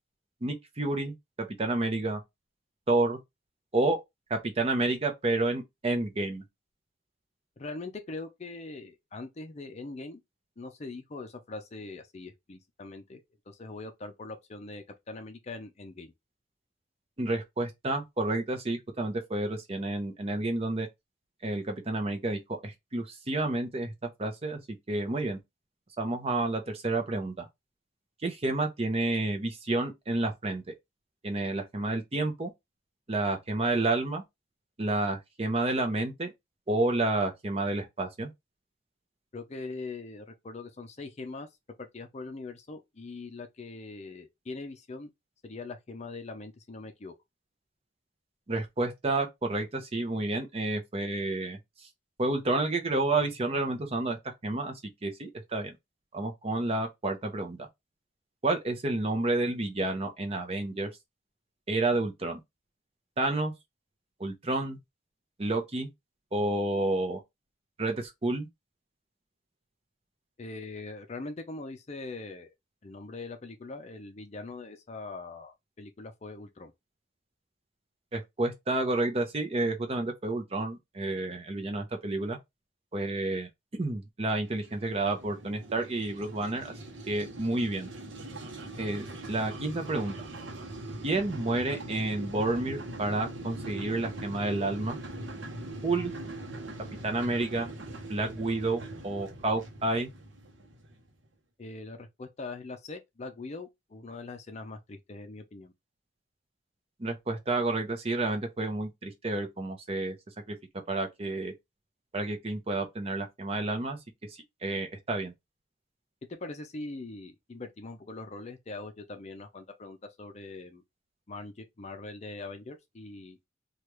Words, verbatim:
Nick Fury, Capitán América, Thor o Capitán América, pero en Endgame. Realmente creo que antes de Endgame no se dijo esa frase así explícitamente, entonces voy a optar por la opción de Capitán América en Endgame. Respuesta correcta, sí, justamente fue recién en, en Endgame donde el Capitán América dijo exclusivamente esta frase, así que muy bien. Pasamos a la tercera pregunta. ¿Qué gema tiene Visión en la frente? Tiene la gema del tiempo, la gema del alma, la gema de la mente o la gema del espacio. Creo que recuerdo que son seis gemas repartidas por el universo y la que tiene visión sería la gema de la mente, si no me equivoco. Respuesta correcta, sí, muy bien. Eh, fue, fue Ultron el que creó a Visión realmente usando esta gema, así que sí, está bien. Vamos con la cuarta pregunta. ¿Cuál es el nombre del villano en Avengers Era de Ultron? ¿Thanos, Ultron, Loki o Red Skull? Eh, realmente, como dice el nombre de la película, el villano de esa película fue Ultron. Respuesta correcta, sí, eh, justamente fue Ultron, eh, el villano de esta película. Fue la inteligencia creada por Tony Stark y Bruce Banner, así que muy bien. Eh, la quinta pregunta. ¿Quién muere en Boromir para conseguir la gema del alma? ¿Hulk, Capitán América, Black Widow o Hawkeye? Eh, la respuesta es la C, Black Widow, una de las escenas más tristes en mi opinión. Respuesta correcta, sí, realmente fue muy triste ver cómo se, se sacrifica para que, para que Clint pueda obtener la gema del alma, así que sí, eh, está bien. ¿Qué te parece si invertimos un poco los roles? Te hago yo también unas cuantas preguntas sobre Marvel de Avengers y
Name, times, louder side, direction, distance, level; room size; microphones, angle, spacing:
voice 1, 0.4-2.2 2.9-3.2 3.7-4.0 4.3-6.4 17.2-20.9 21.4-23.9 24.2-24.6 24.9-25.4 26.0-27.5 28.2-30.6 31.2-32.5 33.1-34.2 34.8-36.3 36.7-38.3 48.5-51.6 52.2-54.2 54.4-54.7 55.0-55.8 56.1-57.7 58.4-60.9 61.7-62.4 63.2-63.5 64.2-64.8 65.4-65.9 66.3-67.2 67.8-68.5 78.1-82.4 82.9-83.5 83.8-86.7 87.1-87.9 88.8-90.3 91.0-95.0 95.8-96.1 97.0-97.7 98.1-100.1 107.0-110.1 110.5-110.6 110.9-111.5 112.1-114.0 114.3-115.3, right 2 dB, 30° right, 0.7 m, -30 dB
voice 2, 7.6-10.2 10.6-13.2 13.5-16.1 39.3-41.5 41.8-45.1 45.4-47.1 70.4-72.5 72.8-76.7 101.6-105.7 116.4-120.8 121.3-123.4, left 3 dB, 35° left, 0.5 m, -42 dB
sound 1, 84.4-101.1, right 1 dB, 75° right, 0.8 m, -41 dB
3.3 x 2.4 x 3.0 m
head